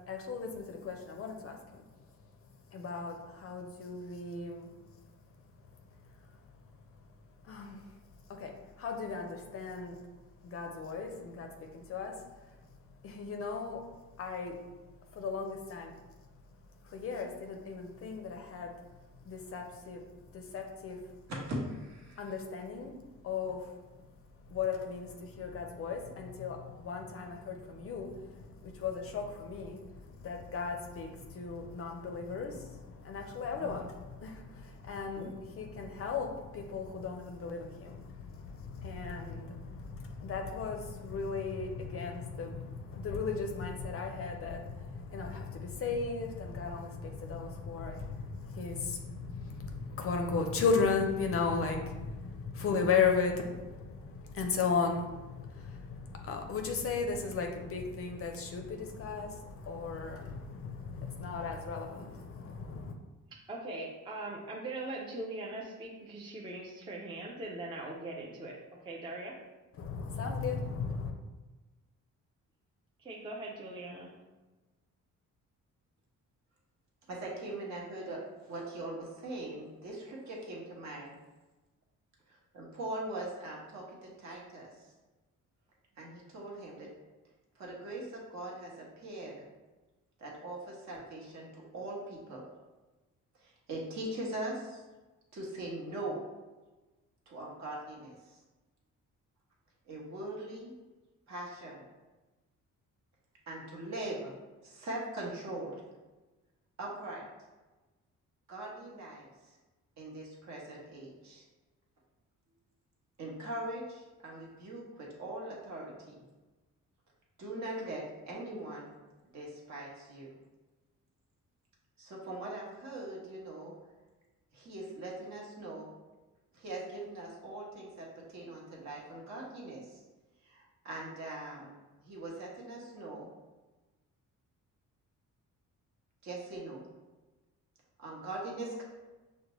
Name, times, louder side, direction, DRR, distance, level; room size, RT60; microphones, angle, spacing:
voice 1, 0.1-1.8 2.7-4.7 7.4-7.8 8.3-8.5 8.8-10.0 10.4-11.5 11.7-12.1 13.0-13.8 14.2-14.6 15.1-15.9 16.8-18.7 19.2-20.0 20.3-21.0 22.2-22.9 23.2-23.8 24.5-63.0 69.8-71.1, left 5 dB, 45° left, 4 dB, 0.5 m, -36 dB
voice 2, 21.3-22.3 77.1-78.2 78.5-81.2 82.3-84.9 86.0-86.9 87.5-89.4 90.2-92.4 93.4-94.8 95.3-96.2 97.3-98.4 99.8-100.7 101.3-101.8 103.5-104.3 104.6-105.7 106.8-107.2 108.5-109.6 110.0-111.4 113.2-116.2 117.4-118.9 119.3-120.3 122.0-123.7 124.5-125.9 126.5-130.0 130.4-131.8 132.0-133.3 136.2-136.8 138.0-138.8, right 1 dB, 60° right, -2 dB, 1.1 m, -41 dB
voice 3, 63.5-68.6 68.8-69.3 73.0-74.2, right 2 dB, 15° right, -3 dB, 0.4 m, -41 dB
6.5 x 2.2 x 2.9 m, 1.2 s
cardioid pair, 170°, 32 cm